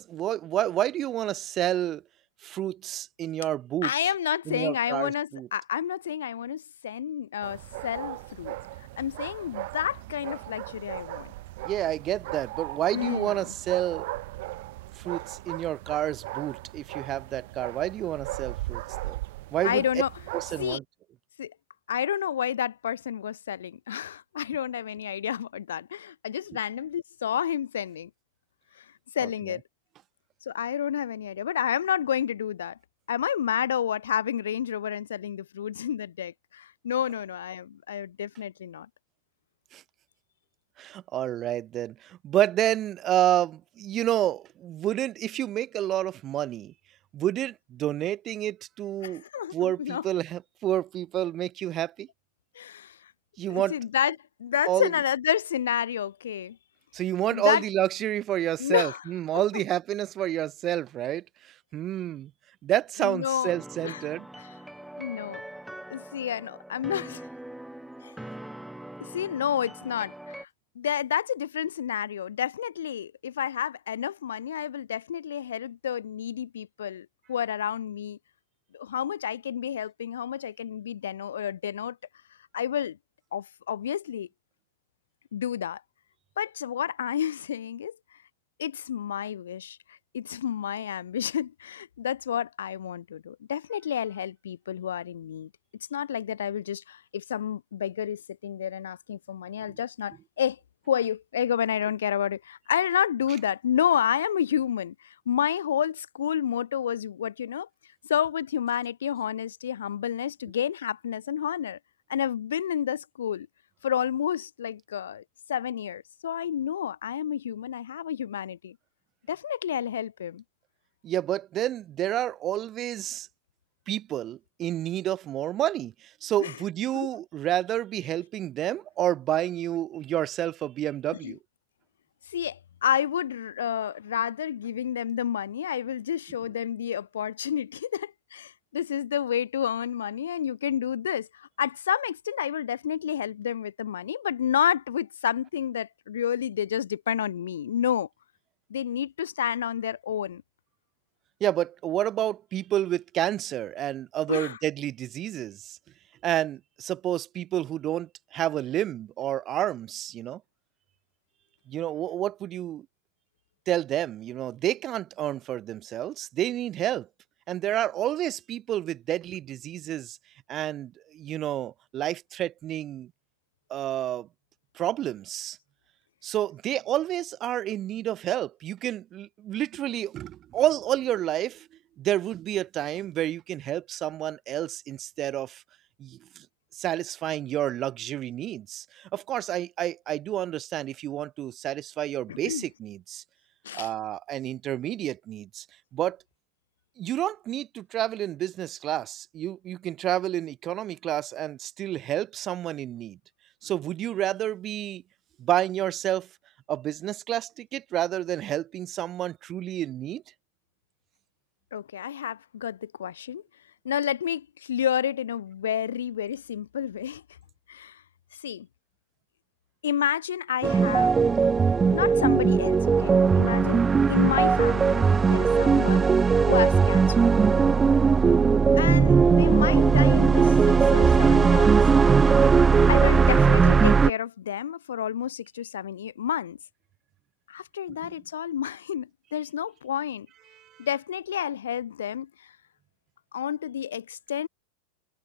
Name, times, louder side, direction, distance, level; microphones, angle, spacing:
voice 1, 0.0-2.0 2.4-3.9 4.5-5.5 11.6-14.1 15.0-19.2 19.5-19.8 20.3-20.8 39.7-39.8 40.8-46.7 47.1-49.2 49.5-52.1 53.4-53.8 54.7-54.9 56.9-62.3 62.6-64.3 121.0-123.3 123.9-125.9 126.2-131.4 151.4-155.8 156.2-160.4 161.7-162.8 163.7-167.1 167.5-170.2 170.5-173.1 173.7-174.3 174.8-175.6 176.2-181.7 182.0-185.6 186.0-186.5 186.7-193.2 193.7-195.7 195.9-196.2 197.0-203.2 203.6-205.0 205.4-206.3 206.7-210.2 238.0-238.2 240.5-240.9, right 12 dB, 40° right, 2.0 m, -29 dB
voice 2, 3.8-8.6 9.0-11.3 12.9-13.5 19.6-20.2 20.6-20.8 21.4-21.5 21.9-28.1 29.1-29.6 30.5-32.8 33.1-38.9 49.0-50.1 52.6-53.1 53.4-56.6 57.3-57.7 58.6-59.0 59.3-59.6 63.0-63.5 63.8-64.1 64.4-64.5 65.0-65.4 65.9-67.2 68.0-68.1 69.0-70.5 70.8-78.2 78.7-82.0 82.5-83.0 83.3-84.3 85.3-85.8 86.4-88.0 88.6-95.5 95.9-100.6 100.9-107.7 108.1-111.8 112.1-113.5 113.8-115.2 115.5-118.8 119.3-120.4 126.4-126.6 126.9-127.1 131.1-131.4 132.3-148.1 148.7-150.4 154.3-154.6 192.3-192.7 193.6-193.9 211.7-213.4 213.8-217.2 217.7-218.0 218.4-218.7 219.8-221.1 221.9-226.1 226.5-227.2 228.8-231.8 232.9-236.6 237.5-240.3 240.8-242.5 243.3-244.5, left 9 dB, 85° left, 0.3 m, -30 dB
sound 1, 7.4-20.8, right 19 dB, 65° right, 2.3 m, -38 dB
sound 2, 63.5-70.4, right 1 dB, 5° right, 6.8 m, -43 dB
Cosmic Glow, 220.6-234.1, right 5 dB, 20° right, 0.5 m, -19 dB
hypercardioid pair, 105°, 0 cm